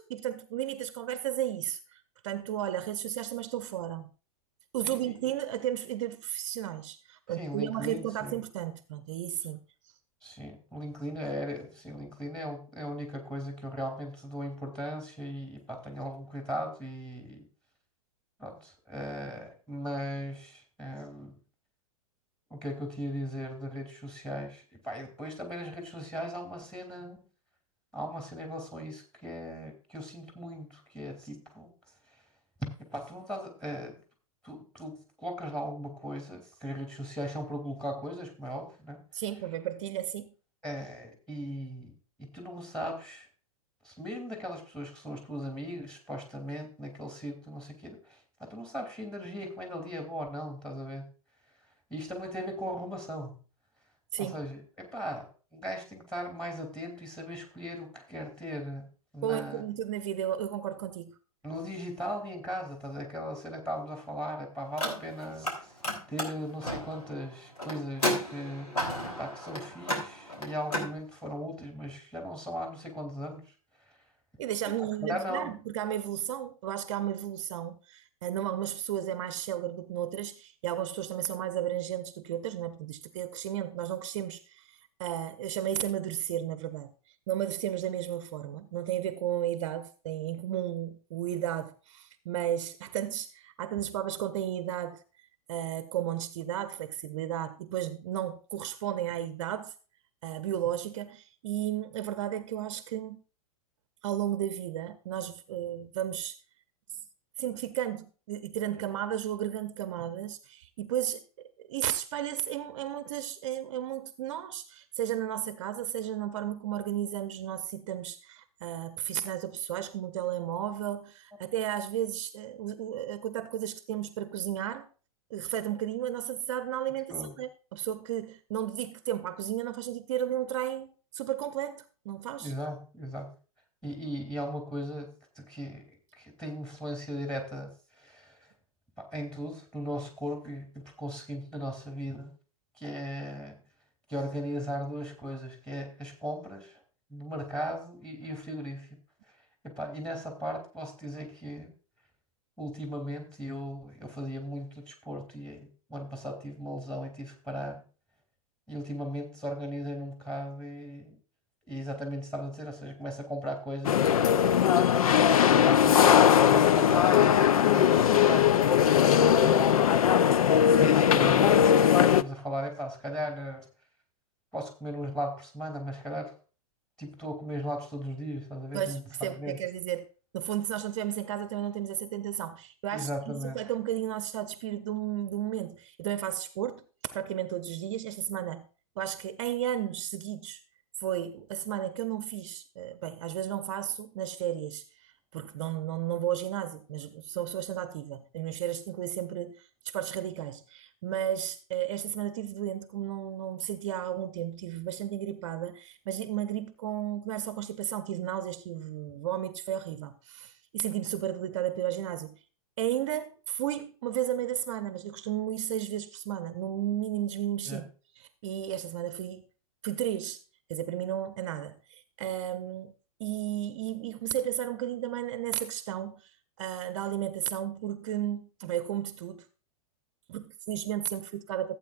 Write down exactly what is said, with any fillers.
E, portanto, limita as conversas a isso. Portanto, olha, redes sociais também estou fora. Uso o LinkedIn a termos, em termos profissionais. Sim, Pronto, e é uma rede de LinkedIn, contactos sim. importante. Pronto, aí sim. Sim, o LinkedIn é, sim, o LinkedIn é, o- é a única coisa que eu realmente dou importância e, pá, tenho algum cuidado e pronto. Eh, mas ehm, o que é que eu tinha a dizer de redes sociais? E, pá, e depois também nas redes sociais há uma cena, há uma cena em relação a isso que é que eu sinto muito, que é tipo, epá, tu não estás, a- eh, tu, tu colocas lá alguma coisa, porque as redes sociais são para colocar coisas, como é óbvio, né? Sim, para ver partilha, sim. Eh, e, e tu não sabes, se mesmo daquelas pessoas que são as tuas amigas, supostamente, naquele círculo, não sei o quê, pá, tu não sabes se a energia que vem dali é boa ou não, estás a ver? E isto também tem a ver com a arrumação. Ou Sim. seja, epá, um gajo tem que estar mais atento e saber escolher o que quer ter Como em na, como em tudo na vida, eu, eu concordo contigo. no digital e em casa. Estás a ver? Aquela cena que estávamos a falar, epá, vale a pena ter não sei quantas coisas que, epá, que são fixes e alguns foram úteis, mas que já não são há não sei quantos anos. E Epá, deixar-me se calhar não. porque há uma evolução. Eu acho que há uma evolução. Eh, Não, algumas pessoas é mais célere do que noutras, e algumas pessoas também são mais abrangentes do que outras, não é? Portanto, isto é crescimento, nós não crescemos, ah, eu chamei isso amadurecer, na verdade. Não amadurecemos da mesma forma, não tem a ver com a idade, tem em comum o idade, mas há tantos, há tantas palavras que contêm idade, ah, como honestidade, flexibilidade, e depois não correspondem à idade, ah, biológica, e a verdade é que eu acho que ao longo da vida, nós eh, vamos simplificando e tirando camadas ou agregando camadas, e depois eh, isso espelha-se em, em muitas, em, em muito de nós, seja na nossa casa, seja na forma como organizamos os nossos itens ah, profissionais ou pessoais, como o telemóvel, até às vezes eh, o- o- a quantidade de coisas que temos para cozinhar eh, reflete um bocadinho a nossa necessidade na alimentação, não é? A pessoa que não dedique tempo à cozinha não faz sentido ter ali um trem super completo, não faz? Exato, exato. E, e, e há uma coisa que, que, que tem influência direta, pá, em tudo, no nosso corpo e, e por conseguinte na nossa vida, que é, que é organizar duas coisas, que é as compras do mercado e, e o frigorífico. Epá, e nessa parte posso dizer que ultimamente eu, eu fazia muito desporto e o ano passado tive uma lesão e tive que parar. E ultimamente desorganizei-me um bocado e, e exatamente estava a dizer, ou seja, começo a comprar coisas. Estamos a falar, epá, se calhar eh, posso comer um gelado por semana, mas se calhar tipo estou a comer gelados todos os dias, estás a ver? Pois, Como me faz percebo o que é que queres dizer. No fundo, se nós não estivermos em casa, também não temos essa tentação. Eu acho que isso Exatamente. reflete um bocadinho o nosso estado de espírito do, mo- do momento. Eu também faço desporto, praticamente todos os dias. Esta semana, eu acho que em anos seguidos, foi a semana que eu não fiz. eh, Bem, às vezes não faço nas férias, porque não, não, não vou ao ginásio, mas sou, sou bastante ativa. As minhas férias incluem sempre desportos radicais. Mas eh, esta semana eu estive doente, como não, não me sentia há algum tempo, estive bastante engripada, mas uma gripe com, que não era só constipação, tive náuseas, tive vômitos, foi horrível. E senti-me super debilitada para ir ao ginásio. Ainda fui uma vez a meio da semana, mas eu costumo ir seis vezes por semana, no mínimo dos mínimos cinco. Yeah. E esta semana fui, fui três, quer dizer, para mim não é nada. Ahm, e, e- e comecei a pensar um bocadinho também nessa questão, ah, da alimentação, porque, bem, eu como de tudo, porque felizmente sempre fui educada para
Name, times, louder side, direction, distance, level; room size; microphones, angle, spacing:
voice 1, 0.0-4.1 4.7-9.6 39.1-40.3 54.1-54.4 59.2-61.2 64.8-65.0 74.4-86.9 87.3-95.0 95.5-99.7 100.2-103.2 104.0-106.4 107.4-124.9 125.3-132.5 178.7-180.0 180.3-186.8 187.1-188.7 189.0-190.6 191.0-212.3 212.8-217.9 218.2-219.4 219.8-220.4 220.7-222.9 223.2-226.3 226.6-229.5 230.3-231.8, right 11 dB, 55° right, 0.7 m, -33 dB
voice 2, 4.8-5.3 7.3-8.4 10.2-17.5 18.4-21.3 22.5-27.2 27.9-31.7 32.8-34.0 34.4-39.0 40.6-43.3 43.8-51.1 51.9-53.3 54.2-58.9 59.1-59.6 61.4-65.8 66.1-73.5 74.8-75.5 127.1-127.4 132.4-133.4 133.8-135.9 136.2-138.5 139.0-142.3 142.8-143.6 144.1-146.8 147.1-149.0 149.6-151.7 152.6-157.8 158.7-161.2 161.7-164.1 165.4-168.5 169.1-170.0 170.8-173.7 174.5-176.3 177.0-179.6 182.9-183.6 217.6-217.8, equal, 5° left, 3.0 m, -38 dB
Car, 64.7-65.6 65.8-70.9, left 1 dB, 90° left, 3.4 m, -33 dB
sound 1, 163.8-172.2, left 9 dB, 70° left, 0.5 m, -20 dB
15.0 x 8.5 x 2.5 m
figure-of-eight pair, 110°, 19 cm